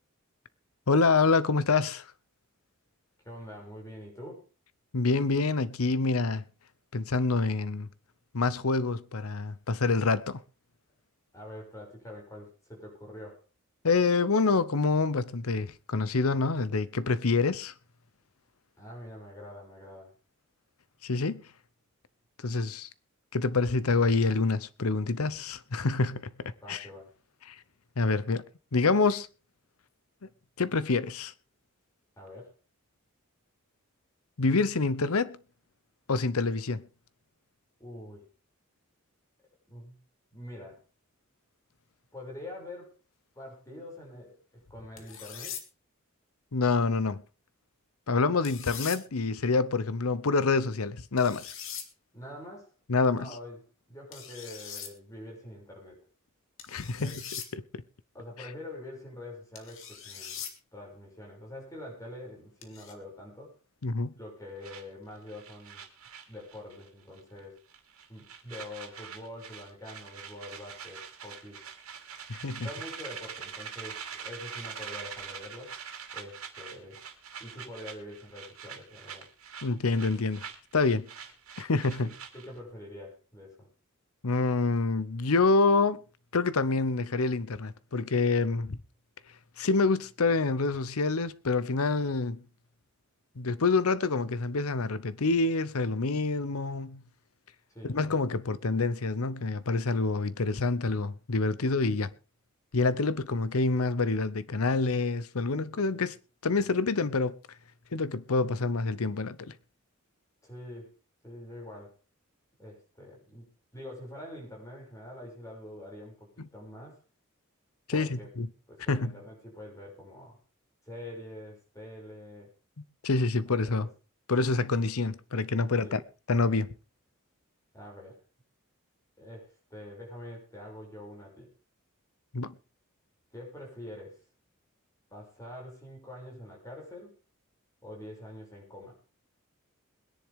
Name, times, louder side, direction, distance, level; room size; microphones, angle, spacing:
voice 1, 0.9-2.1 4.9-6.4 6.9-7.9 8.3-10.4 13.8-17.7 21.0-21.4 22.4-22.9 23.3-26.9 27.5-27.6 28.0-28.4 28.7-29.3 30.6-31.3 34.4-35.4 36.1-36.9 46.5-47.2 48.1-51.5 52.9-53.3 56.7-57.1 57.6-57.8 63.8-64.1 72.3-72.7 79.6-80.5 80.7-81.1 81.6-82.1 84.2-86.0 86.3-88.8 89.6-92.4 93.4-97.0 97.8-102.1 102.7-106.2 106.4-107.4 107.9-109.5 117.9-118.5 118.9-119.2 123.0-123.9 124.3-126.0 126.3-126.7 132.3-132.6, left 3 dB, 85° left, 0.8 m, -27 dB
voice 2, 3.2-4.4 11.3-13.4 18.8-20.1 26.6-27.1 32.2-32.5 37.8-38.2 39.7-40.0 40.3-40.8 42.1-42.9 43.3-44.4 44.7-45.6 52.1-52.7 53.1-53.6 53.9-56.1 57.0-57.1 58.1-60.4 60.7-63.5 64.2-65.8 66.3-67.6 68.1-71.6 72.4-75.7 76.1-77.0 77.4-79.3 82.0-83.7 97.7-98.1 110.4-110.9 111.2-111.9 112.6-117.0 117.9-118.3 118.7-120.4 120.8-122.5 123.3-123.9 125.6-126.0 127.7-128.2 129.2-131.5 133.3-134.2 135.1-137.1 137.8-139.0, left 1 dB, 15° left, 6.5 m, -45 dB
sound 1, 45.0-45.6 48.4-49.0 51.2-51.9 54.1-54.9 56.6-57.5 59.6-60.5 62.6-62.9, left 8 dB, 65° left, 2.1 m, -41 dB
sound 2, 64.6-66.9 67.1-67.4 67.7-82.6, right 7 dB, 80° right, 2.8 m, -44 dB
22.0 x 10.5 x 3.6 m
head